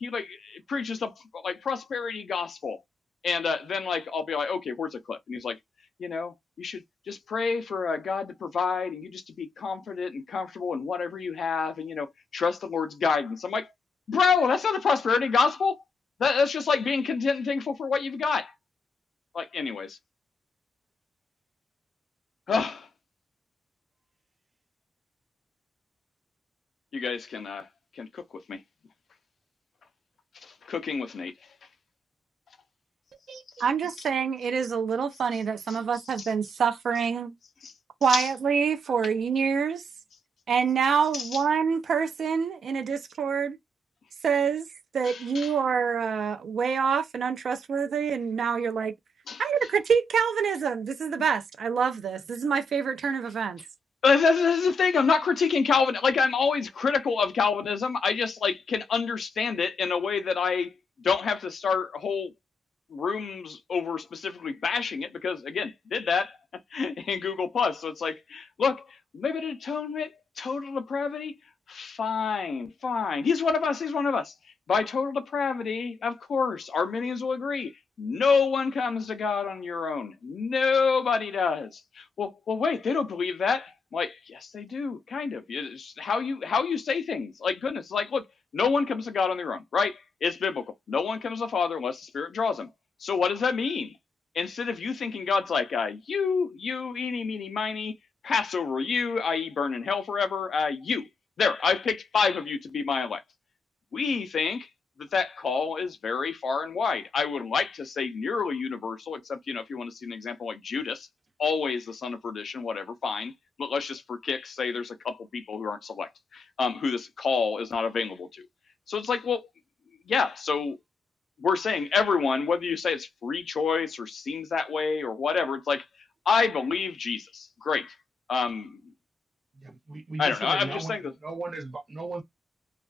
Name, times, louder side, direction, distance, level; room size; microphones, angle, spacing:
voice 1, 0.0-2.8 3.2-5.6 6.0-6.8 7.1-12.1 12.3-13.7 14.1-15.8 16.2-18.5 19.3-20.0 22.5-22.9 26.9-27.7 28.0-28.2 28.5-28.6 30.4-31.3 36.2-36.3 37.6-37.7 38.1-38.3 41.1-41.4 45.0-45.5 49.3-49.4 54.0-60.7 61.0-62.3 62.9-66.4 66.7-71.4 71.7-74.3 74.7-77.7 78.0-88.2 88.5-92.7 93.0-93.9 94.3-97.9 98.2-101.1 101.4-103.2 103.9-104.7 105.0-111.1 111.4-113.3 113.6-118.4 118.9-119.5 120.1-120.8 121.4-125.8 126.3-127.9 128.3-128.8 130.2-131.0, left 5 dB, 70° left, 0.5 m, -28 dB
voice 2, 33.3-37.3 38.0-39.8 40.5-43.6 44.2-44.7 44.9-48.9 49.4-53.6, right 6 dB, 85° right, 0.5 m, -26 dB
voice 3, 129.6-132.2, right 3 dB, 35° right, 0.6 m, -36 dB
2.3 x 2.2 x 2.4 m
wide cardioid pair, 140°, 0 cm